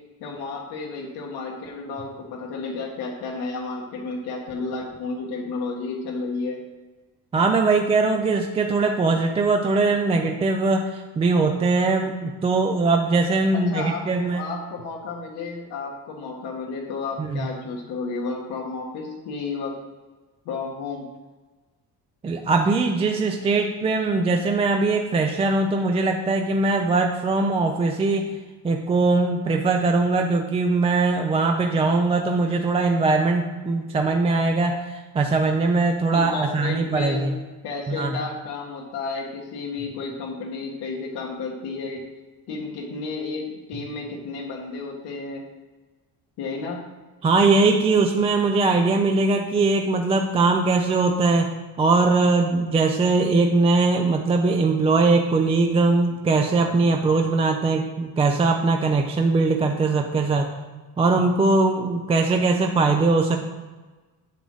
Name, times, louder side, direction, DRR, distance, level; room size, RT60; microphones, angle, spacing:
voice 1, 0.2-6.6 13.7-19.7 20.5-21.1 36.1-37.3 37.6-42.0 42.5-45.4 46.4-46.9, left 4 dB, 85° left, -1 dB, 1.7 m, -32 dB
voice 2, 7.3-14.4 17.2-17.4 22.2-28.3 28.6-37.3 37.9-38.2 47.2-60.5 61.0-63.4, right 3 dB, 15° right, 3 dB, 0.4 m, -21 dB
8.4 x 7.5 x 3.9 m, 1.3 s
cardioid pair, 165°, 38 cm